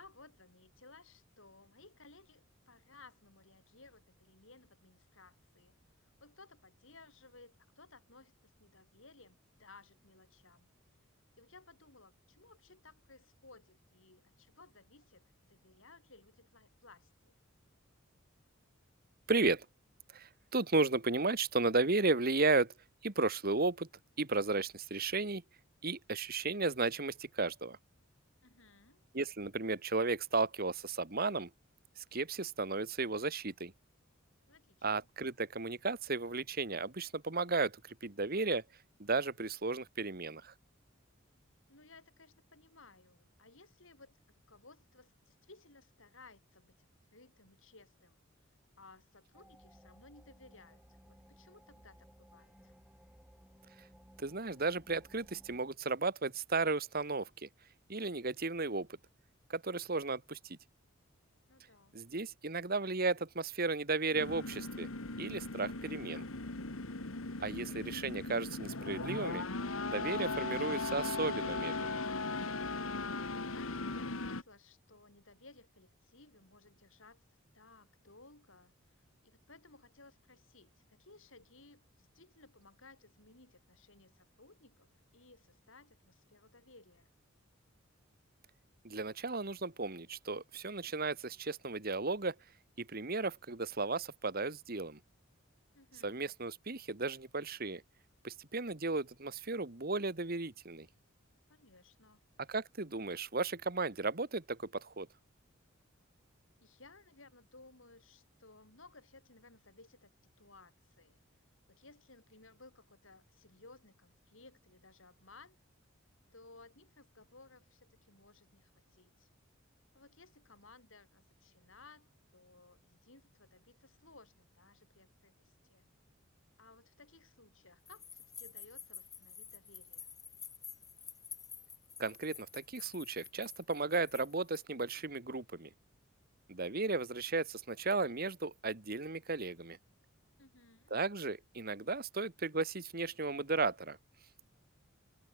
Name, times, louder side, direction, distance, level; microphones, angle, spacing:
voice 1, 0.0-5.8 6.0-10.7 11.4-17.3 28.4-29.0 34.5-35.1 41.7-48.2 48.8-52.7 61.5-62.0 73.5-77.2 77.5-78.7 79.2-87.1 95.7-96.3 101.5-102.2 106.6-110.1 110.4-111.2 111.7-115.6 116.3-119.3 119.9-125.9 126.6-130.1 140.4-140.9, left 3 dB, 70° left, 6.6 m, -60 dB
voice 2, 19.3-19.6 20.1-22.7 23.0-23.9 24.2-25.4 25.8-27.8 29.1-31.5 32.0-33.7 34.8-38.6 39.0-40.5 54.2-57.5 57.9-58.9 59.5-60.6 61.9-64.9 65.2-66.2 67.4-69.4 69.8-72.0 88.8-92.3 92.8-95.0 96.0-97.8 98.2-100.9 102.5-105.1 132.0-135.7 136.5-139.8 140.9-144.0, right 3 dB, 45° right, 1.6 m, -34 dB
sound 1, 49.3-55.6, equal, 5° right, 5.0 m, -61 dB
sound 2, 64.1-74.4, left 3 dB, 90° left, 2.3 m, -38 dB
sound 3, 127.9-134.8, left 7 dB, 15° left, 2.2 m, -50 dB
head